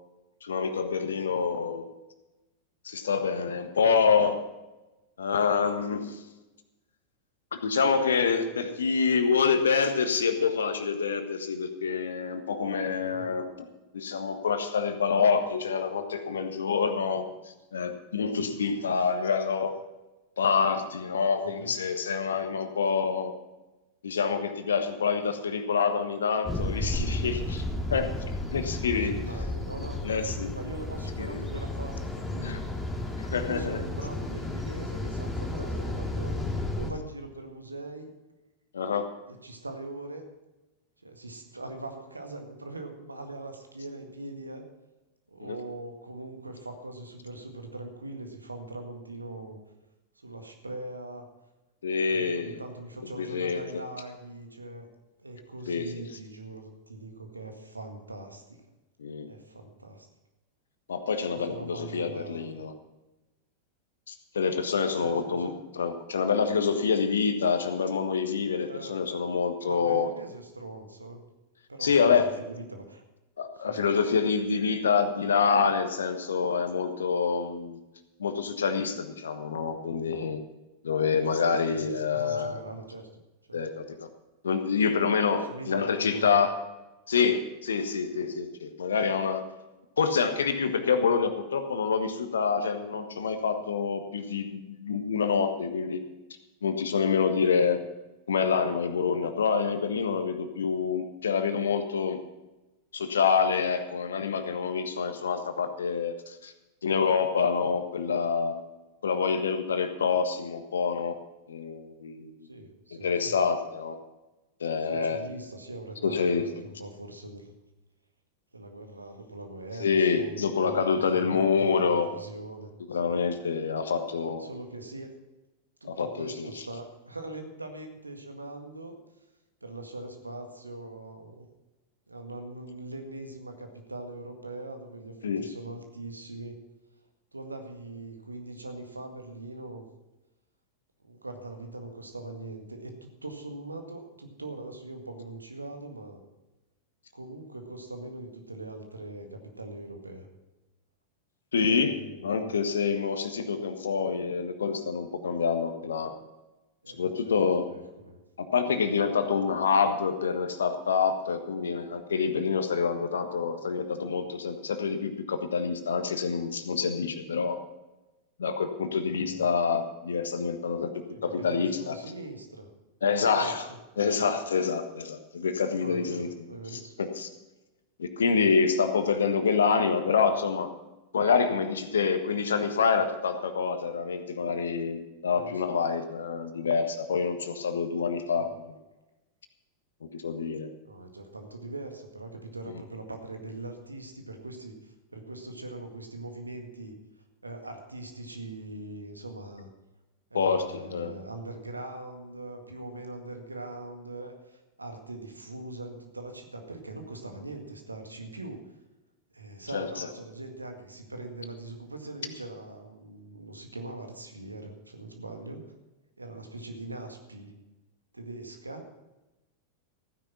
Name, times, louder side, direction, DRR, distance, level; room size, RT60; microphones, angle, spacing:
voice 1, 0.4-1.9 2.8-4.4 5.2-6.2 7.5-13.7 13.9-19.8 20.4-23.3 24.0-27.6 27.9-28.1 28.5-29.1 30.0-30.5 31.2-31.4 32.4-32.6 33.2-33.8 38.7-39.1 45.4-45.6 51.8-52.6 53.2-53.8 55.7-55.9 59.0-59.3 60.9-62.7 64.1-65.5 65.8-70.1 71.8-72.3 73.4-77.8 78.2-80.4 80.8-82.6 83.5-84.1 84.4-86.5 87.1-89.4 90.0-96.0 96.6-97.8 98.3-102.2 102.9-106.5 106.8-108.5 109.0-111.2 111.5-112.3 113.0-114.0 114.6-115.2 116.0-116.4 119.8-122.1 122.9-124.4 125.9-126.5 135.2-135.5 151.5-151.9 152.2-156.1 156.9-157.6 158.5-167.6 168.4-170.9 171.2-171.9 173.0-173.7 174.0-176.3 177.0-177.3 178.0-180.7 181.1-188.7 190.1-190.7 200.3-201.2 209.7-210.1, left 5 dB, 70° left, 8 dB, 1.3 m, -27 dB
voice 2, 1.0-1.5 13.0-13.4 18.3-19.1 21.4-21.7 28.8-30.0 30.5-32.6 33.3-36.3 36.8-38.1 39.3-40.3 41.0-44.7 45.3-49.6 50.2-51.3 52.1-54.9 55.2-58.6 59.3-60.1 61.3-62.5 64.9-65.6 68.7-69.0 69.6-71.2 71.7-73.0 73.6-73.8 81.7-83.1 83.5-83.6 85.5-86.4 112.4-113.4 114.9-117.5 118.5-123.2 124.4-125.2 125.8-129.0 129.6-131.5 132.1-136.6 137.3-139.9 141.0-146.2 147.1-150.3 151.8-152.6 156.8-157.4 157.7-158.2 169.2-169.4 171.1-172.7 173.3-173.5 175.7-176.9 185.3-185.6 188.3-188.5 190.8-197.0 197.4-199.7 200.3-208.6 209.3-215.6 216.2-217.5 218.1-218.9, right 2 dB, 80° right, 5 dB, 1.9 m, -41 dB
sound 1, 26.4-36.9, left 1 dB, 5° left, 2.3 m, -33 dB
15.0 x 10.0 x 6.0 m, 1.0 s
figure-of-eight pair, 90°, 0 cm